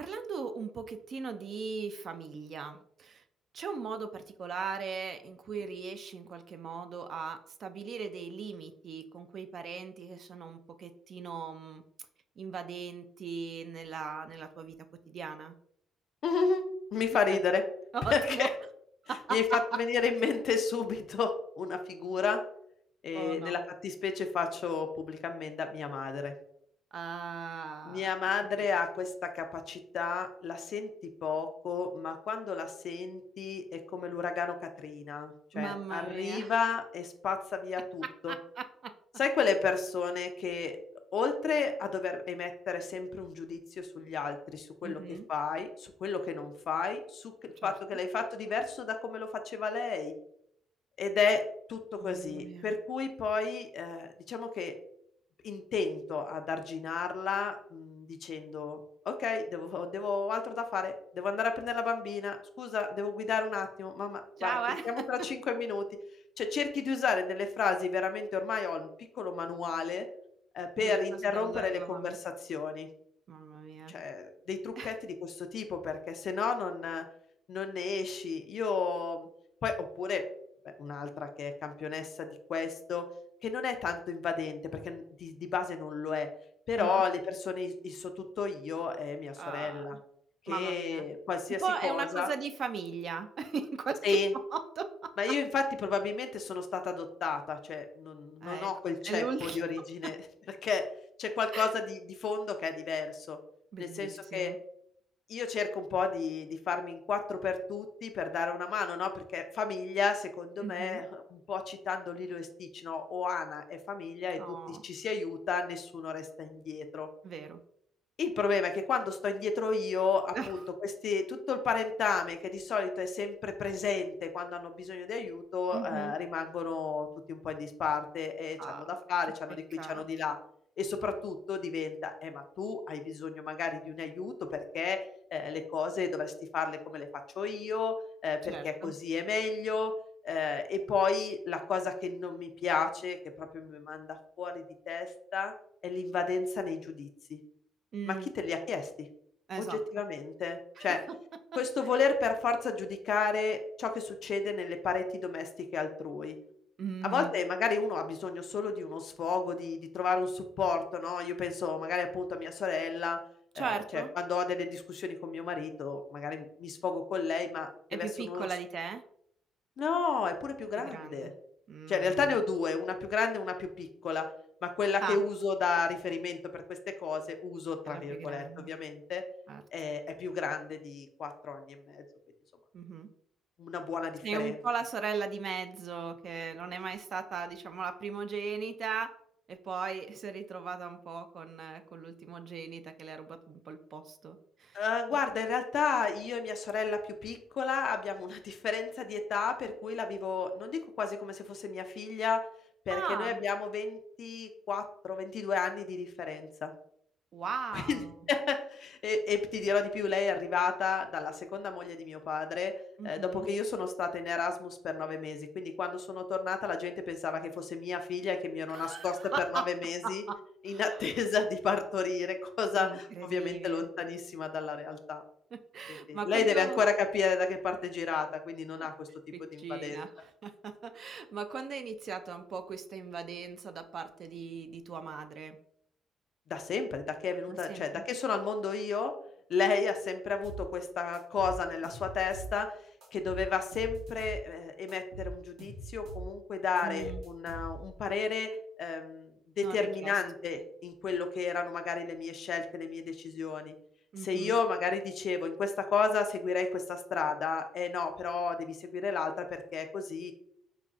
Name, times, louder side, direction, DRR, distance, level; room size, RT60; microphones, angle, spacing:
voice 1, 0.0-3.2 3.5-11.8 12.4-14.8 15.1-15.6 17.3-17.4 17.9-18.5 19.0-19.4 23.1-23.6 26.9-28.1 35.5-36.5 38.0-38.9 44.8-45.3 47.6-47.7 52.0-52.7 64.4-65.3 70.8-72.2 73.3-73.9 74.8-74.9 86.8-87.0 89.4-90.0 90.5-91.0 91.6-94.2 94.5-95.1 98.4-98.7 99.0-99.6 101.5-101.7 103.7-104.6 110.6-111.0 114.3-114.8 117.2-117.6 120.3-120.6 125.7-126.1 128.6-128.8 129.8-130.1 138.4-138.9 147.9-148.3 149.5-149.8 150.8-151.0 156.8-157.3 163.6-164.1 167.9-169.0 170.8-171.3 171.7-172.4 175.0-175.2 177.9-178.7 179.5-179.6 182.7-183.1 184.2-189.1 189.5-194.8 202.9-203.4 207.3-208.1 213.0-213.5 218.7-219.6 220.0-220.4 220.7-220.8 222.7-223.9 225.7-226.8 228.8-228.9 229.3-235.6 237.5-238.0 246.8-247.2 249.6-250.1 254.1-254.5, right 5 dB, 60° right, 9 dB, 0.4 m, -38 dB
voice 2, 16.2-17.6 18.1-18.5 19.3-22.4 23.0-26.3 27.8-30.9 31.2-38.4 39.2-40.8 41.1-45.0 45.3-50.1 51.0-54.8 55.4-64.6 64.8-65.9 66.4-68.9 69.2-70.1 70.5-72.9 73.9-77.0 77.5-79.3 79.6-80.3 80.6-83.1 83.4-86.3 86.7-90.0 90.5-92.3 94.0-94.3 95.2-100.2 100.6-100.9 101.2-103.4 103.8-104.5 105.3-117.1 118.2-130.4 130.8-135.0 135.3-137.1 137.4-138.0 138.2-139.9 140.2-145.5 145.8-147.4 148.1-149.1 149.6-151.0 151.6-156.4 157.0-163.2 163.6-168.5 169.8-171.3 171.9-174.3 174.6-179.2 179.7-182.0 183.6-184.6 194.7-202.5 202.9-206.7 207.7-208.0 208.3-220.2 220.6-225.2 225.9-229.1 229.5-230.0 236.5-239.1 239.5-242.7 243.1-253.7 254.2-260.3, left 5 dB, 65° left, 7 dB, 0.4 m, -33 dB
sound 1, 240.4-240.7 241.1-242.6 243.0-244.4 244.9-246.3 246.8-248.0, right 2 dB, 85° right, 1.4 m, -42 dB
4.8 x 2.3 x 2.5 m, 0.70 s
cardioid pair, 90°, 0 cm